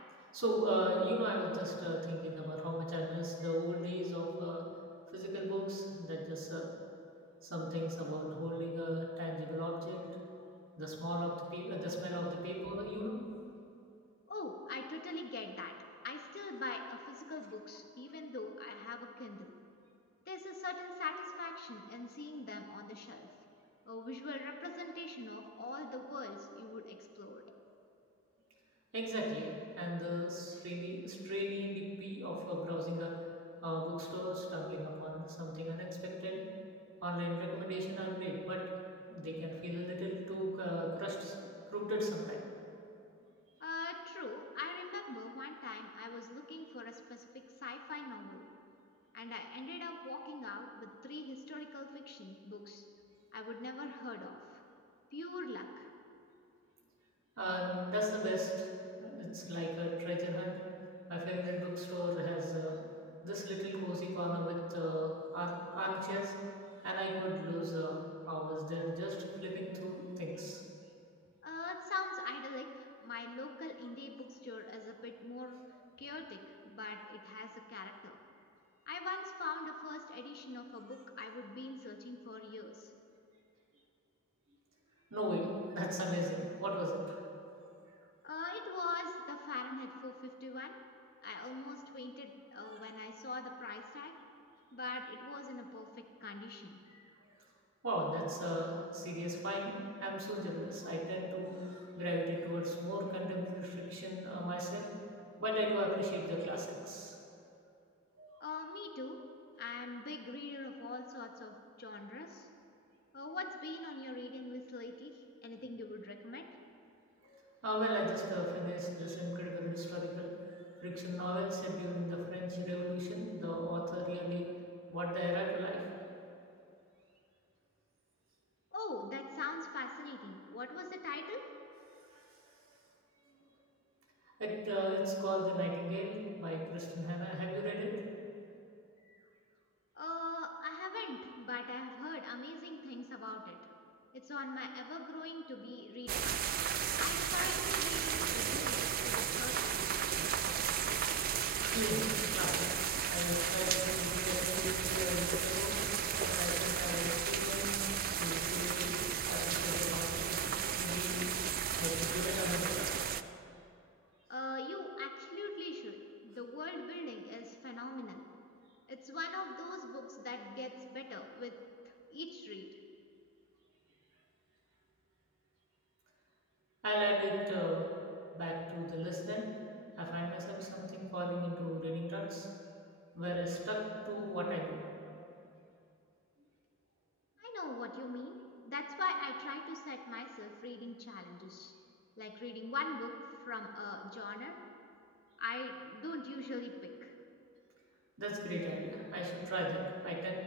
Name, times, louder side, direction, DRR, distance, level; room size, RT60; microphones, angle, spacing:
voice 1, 0.3-4.6 5.1-6.7 7.4-10.0 10.8-13.2 23.2-23.3 28.9-29.5 29.7-33.1 33.6-36.4 37.0-38.6 39.1-42.4 57.4-58.7 59.0-60.6 61.1-62.8 63.2-66.3 66.8-70.6 85.1-87.2 96.9-97.0 97.8-104.9 105.4-107.1 108.2-108.3 117.2-120.3 120.8-124.4 124.9-125.8 132.1-132.2 134.4-137.9 151.7-152.6 153.1-155.7 156.2-157.7 158.2-158.9 159.3-161.2 161.8-163.1 176.8-177.8 178.3-179.5 180.0-182.5 183.1-183.8 184.0-184.8 198.2-200.3, equal, 85° right, -3 dB, 2.5 m, -37 dB
voice 2, 14.3-15.7 16.0-19.5 20.3-23.3 23.8-27.4 43.6-47.2 47.6-48.5 49.1-52.8 53.3-54.6 55.1-55.9 71.4-75.6 76.0-76.4 76.6-78.1 78.9-82.9 88.2-90.7 91.2-94.1 94.7-95.9 96.2-96.8 108.4-109.2 109.6-112.5 113.1-115.1 115.4-116.5 128.7-131.4 139.9-143.6 144.1-146.4 147.0-149.9 164.3-166.0 166.2-168.2 168.9-171.5 171.8-172.7 187.4-188.4 188.6-191.7 192.2-193.1 193.4-194.6 195.4-197.1, left 3 dB, 50° left, 4 dB, 1.0 m, -43 dB
sound 1, 146.1-163.2, right 9 dB, 45° right, 0.4 m, -34 dB
23.0 x 10.5 x 3.2 m, 2.6 s
head